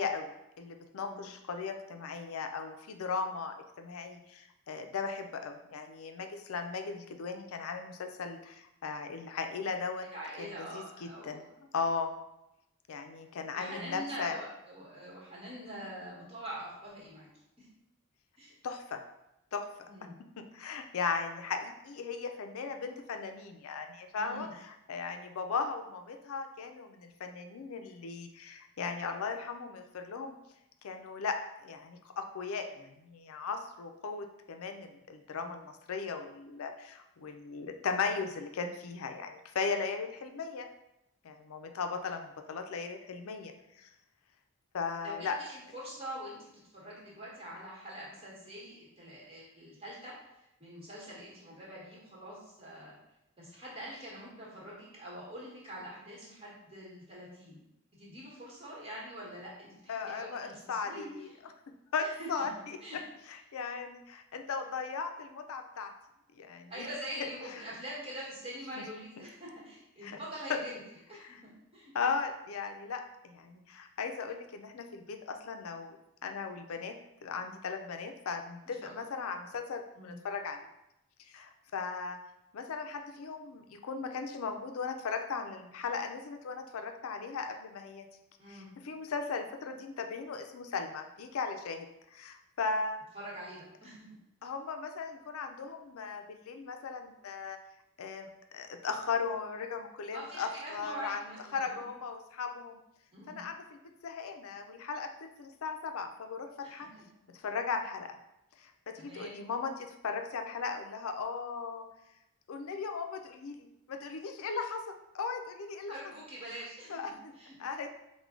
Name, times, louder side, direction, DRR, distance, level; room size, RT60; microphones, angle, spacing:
voice 1, 0.0-10.1 10.4-11.4 11.7-12.2 12.9-14.4 18.6-19.0 19.5-19.9 20.4-30.4 30.8-40.7 41.2-43.9 44.7-45.4 59.9-61.3 61.7-63.0 63.5-65.9 66.3-66.9 67.2-67.6 68.8-68.9 70.0-70.2 70.5-70.6 71.3-71.4 71.9-76.0 76.2-77.0 77.2-80.6 81.2-82.2 82.5-88.1 88.5-93.0 94.4-97.6 98.0-101.2 101.5-102.8 103.3-103.6 104.0-106.9 107.3-108.2 108.6-111.9 112.5-116.0 116.9-117.3 117.6-118.0, left 5 dB, 70° left, 6 dB, 0.4 m, -37 dB
voice 2, 10.1-11.5 13.5-17.3 17.6-17.7 18.4-18.5 19.9-20.2 24.1-24.5 35.4-35.5 45.0-52.9 53.4-57.6 58.0-61.1 62.0-62.3 62.8-63.0 66.7-70.8 71.1-71.4 71.7-71.9 78.7-79.0 79.9-80.2 88.4-88.7 93.1-94.1 100.1-101.8 103.1-103.4 106.6-107.1 109.0-109.3 115.9-117.6, right 1 dB, 25° right, -6 dB, 1.2 m, -45 dB
4.6 x 2.2 x 3.6 m, 0.86 s
head